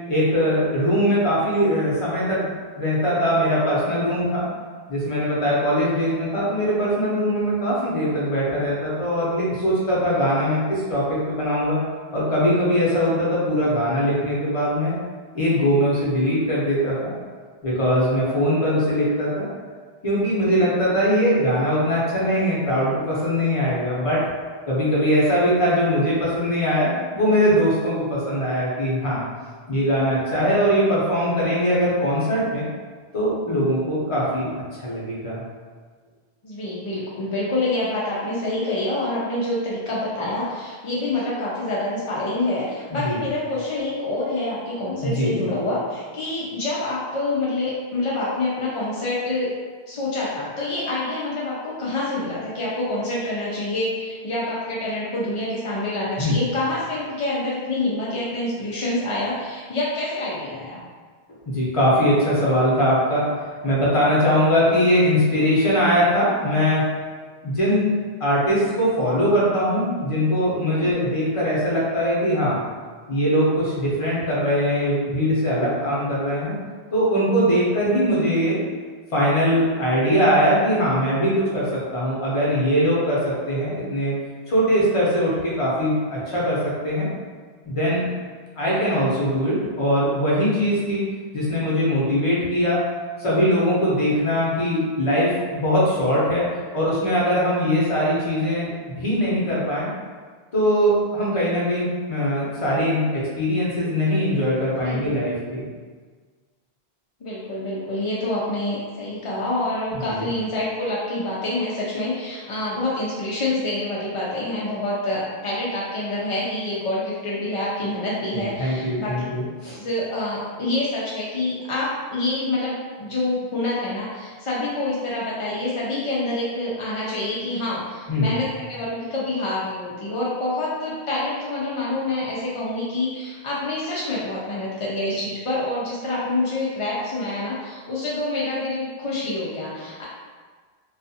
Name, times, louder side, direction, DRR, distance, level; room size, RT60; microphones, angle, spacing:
voice 1, 0.1-2.5 2.8-4.5 4.9-11.8 12.1-14.9 15.3-17.1 17.6-19.5 20.0-24.2 24.7-29.2 29.7-32.6 33.1-34.5 34.8-35.4 42.9-43.2 45.0-45.4 56.2-56.4 61.5-66.8 67.4-67.8 68.2-72.6 73.1-76.5 76.9-78.6 79.1-84.1 84.5-87.1 87.7-88.0 88.6-91.0 91.3-92.8 93.2-96.4 96.7-98.7 98.9-99.9 100.5-105.6 109.9-110.2 118.3-119.8 128.1-128.4, equal, 35° left, -7 dB, 0.7 m, -21 dB
voice 2, 36.4-49.5 49.9-60.8 70.8-70.9 104.8-105.2 107.2-119.2 119.7-140.0, left 2 dB, 55° left, -7 dB, 0.3 m, -27 dB
2.4 x 2.4 x 2.6 m, 1.5 s
omnidirectional pair, 1.1 m